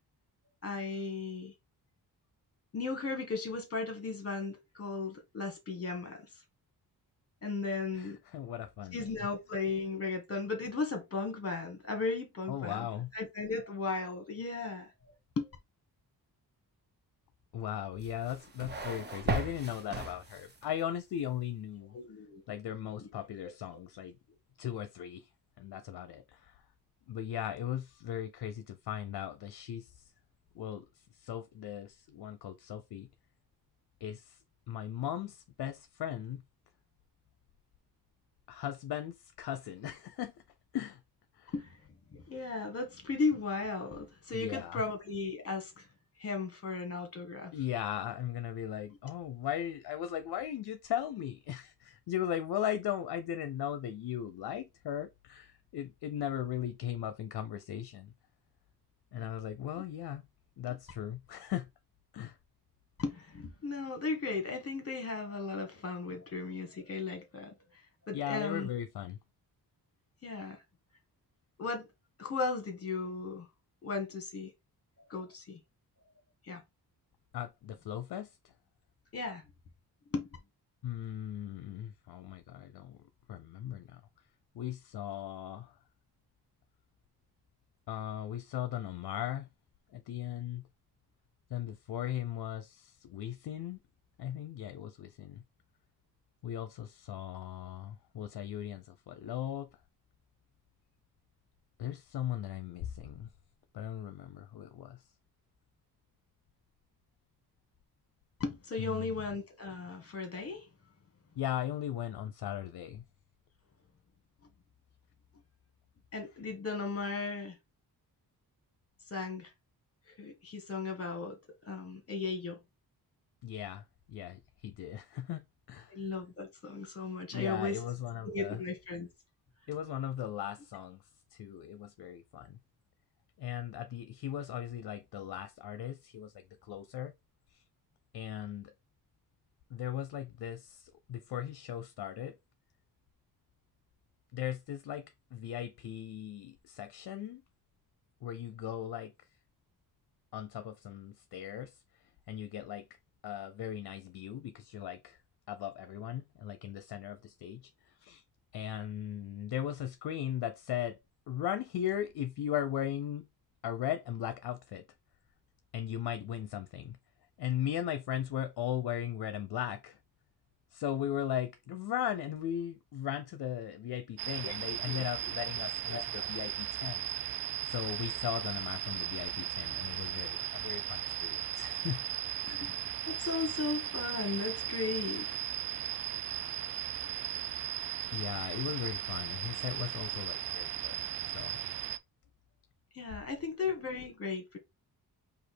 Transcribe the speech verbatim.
I knew her because she was part of this band called Las Pijamas. And then What a fun she's name. now playing reggaeton, but it was a punk band, a very punk Oh band. wow. I find it wild. Yeah. Wow, yeah, that's that's very crazy. I didn't know that about her. I honestly only knew like their most popular songs, like two or three, and that's about it. But yeah, it was very crazy to find out that she's well, so this one called Sophie is my mom's best friend husband's cousin. Yeah, that's pretty wild. So you could Yeah. probably ask him for an autograph. Yeah, I'm gonna be like, oh, why? I was like, why didn't you tell me? She was like, well, I don't, I didn't know that you liked her. It it never really came up in conversation, and I was like, well, yeah, that's true. No, they're great. I think they have a lot of fun with their music. I like that. But Yeah, they were um very fun. yeah. What who else did you want to see? Go to see? Yeah. At the Flow Fest. Yeah. Hmm. Oh my god, I don't remember now. We saw, uh, we saw Don Omar at the end. Then before him was Wisin, I think. Yeah, it was Wisin. We also saw was Sayuri and Sofolob. There's someone that I'm missing, but I don't remember who it was. So you only Hmm. went uh, for a day? Yeah, I only went on Saturday. And did Don Omar sang his song about um, Ella y Yo? Yeah, yeah, he did. I love that song so much. I Yeah, it always was one of sing it with the my friends. it was one of the last songs too. It was very fun. And at the he was obviously like the last artist. He was like the closer. And there was like this before his show started. There's this like V I P section where you go like on top of some stairs and you get like a very nice view because you're like above everyone and like in the center of the stage. And there was a screen that said, "Run here if you are wearing a red and black outfit, and you might win something." And me and my friends were all wearing red and black. So we were like, run, and we ran to the V I P thing, and they ended up letting us into the V I P tent. So we saw Don Omar from the V I P tent, and it was very a very fun experience. That sounds so fun. That's great. Yeah, it was very fun, and his set was also like very good. So Yeah, I think they're very great.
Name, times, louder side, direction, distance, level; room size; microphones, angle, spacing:
voice 1, 0.6-1.5 2.7-6.3 7.4-8.2 8.9-12.9 13.1-14.9 15.4-15.5 21.9-22.4 23.4-23.5 41.5-41.8 42.1-45.9 46.2-47.5 63.0-68.7 70.2-70.6 71.6-71.9 72.2-73.5 73.8-74.5 75.1-75.6 76.4-76.6 79.1-79.4 80.1-80.3 108.4-110.7 116.1-117.6 119.1-119.5 120.2-122.6 125.9-127.8 128.2-129.1 174.4-174.5 174.8-175.1 175.9-176.0 182.5-182.7 183.0-185.3 192.9-194.6, left 4 dB, 35° left, 1.4 m, -36 dB
voice 2, 7.9-9.3 12.5-13.1 17.5-22.0 22.5-24.2 24.6-25.3 25.6-26.6 27.1-30.1 30.5-33.1 34.0-34.4 34.7-36.4 38.5-40.3 40.7-41.0 41.3-41.5 44.3-44.8 47.5-58.1 59.1-60.2 60.6-61.7 62.1-62.4 68.1-69.2 77.3-78.4 80.8-83.0 83.3-84.0 84.5-85.8 87.9-89.5 89.9-90.6 91.5-93.8 94.2-95.4 96.4-99.7 101.8-103.3 103.7-105.1 108.8-109.1 111.4-113.0 123.4-126.0 127.3-128.6 129.7-131.0 131.3-132.6 133.4-137.1 137.5-137.6 138.1-138.7 139.7-142.3 144.3-147.4 148.2-149.1 150.3-151.8 152.3-152.9 153.2-155.2 155.5-158.2 158.5-161.0 161.3-163.3 163.6-164.9 165.7-167.0 167.4-170.0 170.7-177.1 177.6-182.0 182.4-182.7 188.1-190.9 191.3-191.6, left 11 dB, 70° left, 0.6 m, -38 dB
sound 1, 18.0-20.7, right 3 dB, 25° right, 0.9 m, -37 dB
sound 2, 174.2-192.0, right 12 dB, 85° right, 0.5 m, -37 dB
5.0 x 2.5 x 4.2 m
wide cardioid pair, 135°, 39 cm